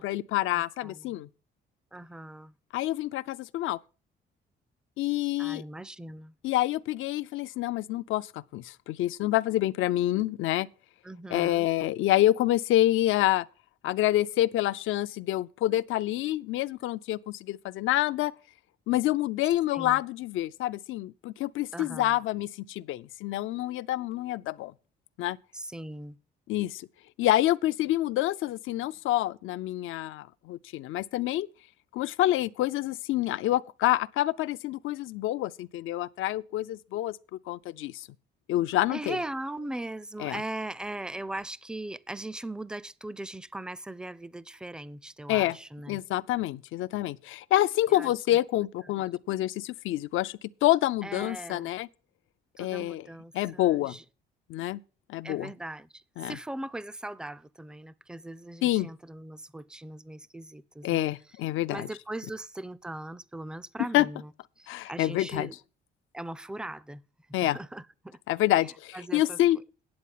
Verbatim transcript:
pra ele parar, sabe assim? Aham. Aí eu vim pra casa super mal. Ah, E imagino. e aí eu peguei e falei assim: "Não, mas não posso ficar com isso, porque isso não vai fazer bem pra mim, né". Uhum. Eh, e aí eu comecei a agradecer pela chance de eu poder estar ali, mesmo que eu não tinha conseguido fazer nada, mas eu mudei o meu Sim. lado de ver, sabe assim? Porque eu Aham. precisava me sentir bem, senão não ia dar não ia dar bom, né. Sim. Isso. E aí eu percebi mudanças, assim, não só na minha rotina, mas também, como eu te falei, coisas assim, a eu aca acaba aparecendo coisas boas, você entendeu? Eu atraio coisas boas por conta disso. Eu já É notei. real mesmo. É. É, é, eu acho que a gente muda a atitude, a gente começa a ver a vida diferente, eu É, acho, né. exatamente, exatamente. É assim Eu com acho você, muito com com a do importante. com o exercício físico, eu acho que toda mudança, É, né, toda é é mudança boa, ge né, é É boa. verdade. Se É. for uma coisa saudável também, né, porque às vezes a gente Sim. entra numas rotinas meio esquisitas, né. É, é Mas verdade. depois dos trinta anos, pelo menos pra mim, né, a É gente verdade. é uma furada É, é verdade. fazer E eu essas sei coisas.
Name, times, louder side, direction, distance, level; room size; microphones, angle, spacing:
voice 1, 0.0-1.3 2.7-3.8 5.0-5.6 6.4-10.7 11.3-13.5 13.8-18.3 18.9-24.7 25.2-25.4 26.5-26.9 27.2-31.5 31.9-37.2 37.5-38.1 38.5-39.2 40.2-40.4 45.3-45.6 45.9-51.9 52.6-53.1 53.3-54.0 54.5-54.8 55.1-55.5 56.2-56.4 58.6-58.9 60.8-61.9 63.9-64.1 64.7-65.5 67.3-67.6 68.3-69.6, left 14 dB, 85° left, 0.5 m, -27 dB
voice 2, 0.5-1.3 1.9-2.5 5.4-6.4 11.0-11.7 19.7-20.0 21.7-22.2 25.5-26.2 38.9-46.0 47.9-48.4 51.0-51.7 52.6-54.0 55.2-61.0 61.7-64.3 64.6-65.6 66.1-67.0 67.4-68.2 68.6-68.7 68.9-69.4, right 1 dB, 5° right, 0.4 m, -39 dB
9.6 x 7.6 x 5.6 m
cardioid pair, 90°, 20 cm